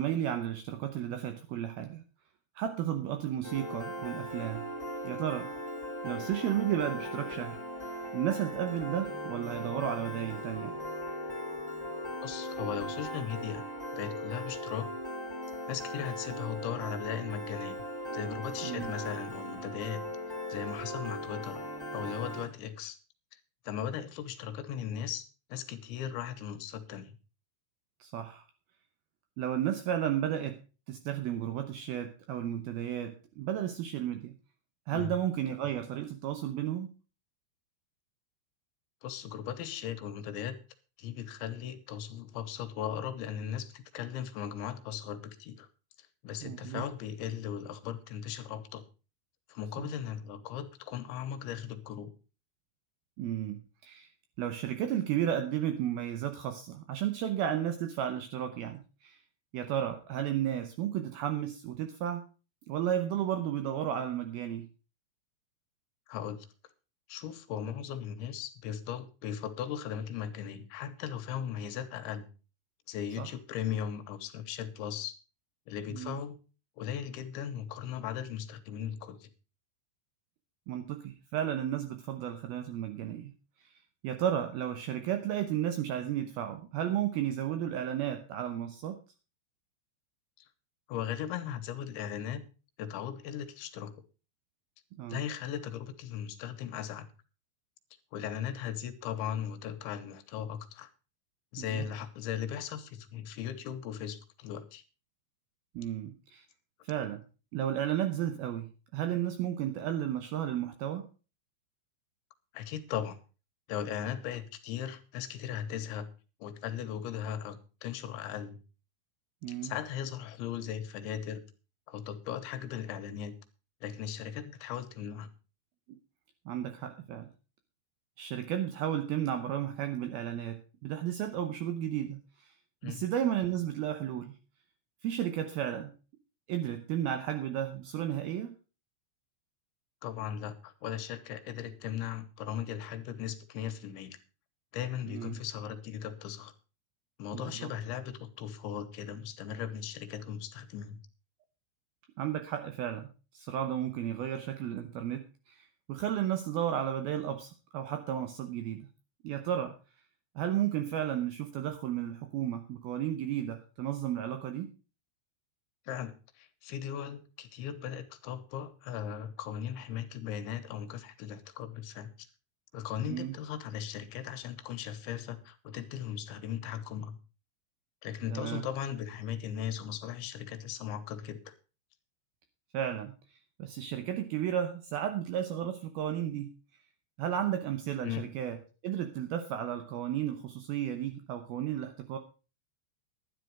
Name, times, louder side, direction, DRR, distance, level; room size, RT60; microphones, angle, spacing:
voice 1, 0.0-2.0 2.6-4.7 5.0-5.5 6.0-7.6 8.1-10.8 18.6-18.9 28.0-28.4 29.4-30.6 30.9-34.4 34.9-36.9 46.4-46.8 49.8-49.9 53.2-54.1 54.4-59.2 59.5-62.2 62.7-64.7 73.2-73.3 75.9-76.2 80.7-83.3 83.6-83.7 84.0-89.0 95.0-95.2 101.6-101.9 105.8-106.5 106.8-107.2 107.5-111.1 119.4-119.7 126.5-127.3 128.2-132.5 132.8-134.4 135.0-135.9 136.5-138.6 145.1-145.4 147.3-147.7 152.2-158.9 159.2-159.8 160.4-164.7 173.0-173.3 178.3-178.6 182.7-183.2 183.6-186.5 187.2-188.6 188.8-192.2, right 11 dB, 80° right, 8 dB, 2.2 m, -33 dB
Piano, 3.4-22.5, equal, 10° right, 1.6 m, -38 dB
voice 2, 12.2-13.6 13.9-14.9 15.7-17.8 18.1-20.0 20.5-21.6 21.9-23.0 23.6-27.2 34.9-35.1 39.0-40.6 41.0-45.7 46.0-48.8 49.5-52.1 66.1-66.5 67.1-72.3 72.9-75.2 75.7-76.4 76.8-79.3 90.4-90.5 90.9-92.4 92.8-93.9 95.1-97.1 98.1-100.9 101.5-104.8 112.5-113.2 113.7-116.1 116.4-118.6 119.5-121.4 121.9-123.4 123.8-125.3 132.8-133.0 140.0-144.2 144.7-146.5 147.2-151.0 165.9-172.3 172.7-177.2 178.0-181.5 188.0-188.3, left 9 dB, 85° left, 9 dB, 3.3 m, -38 dB
11.5 x 10.5 x 4.6 m, 0.33 s
omnidirectional pair, 5.3 m